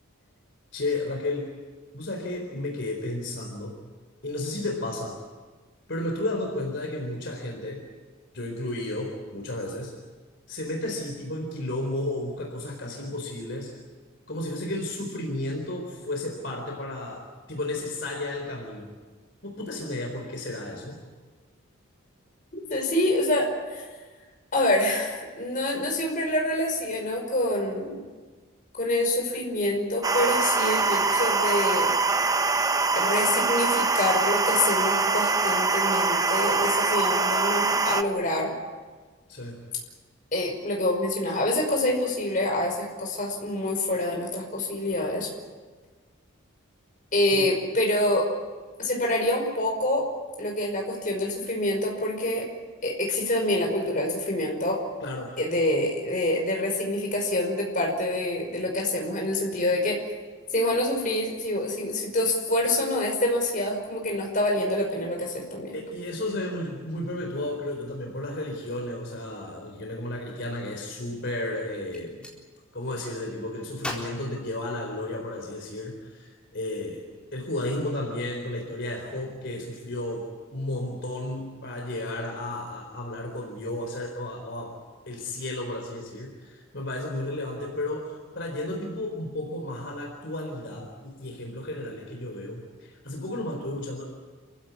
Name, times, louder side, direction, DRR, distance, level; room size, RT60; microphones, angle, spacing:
voice 1, 0.7-1.5 1.9-3.8 4.2-5.2 5.9-7.8 8.3-10.0 10.5-13.8 14.3-17.2 17.5-18.9 19.4-21.0 39.3-39.6 47.3-47.5 55.0-55.4 65.7-72.3 72.7-77.0 77.3-80.2 80.5-84.7 85.1-94.0, left 1 dB, 55° left, 1 dB, 4.2 m, -33 dB
voice 2, 22.5-23.8 24.5-28.0 28.7-31.9 33.0-38.5 40.3-45.3 47.1-48.3 48.8-50.0 50.4-52.5 52.8-54.8 55.4-60.0 60.5-65.8, left 1 dB, 40° left, 1 dB, 5.3 m, -26 dB
sound 1, 30.0-38.0, right 4 dB, 15° right, 0.6 m, -24 dB
Gunshot gunfire, 71.9-72.4 73.8-75.3, left 1 dB, 5° left, 4.1 m, -39 dB
28.5 x 16.0 x 9.7 m, 1.4 s
head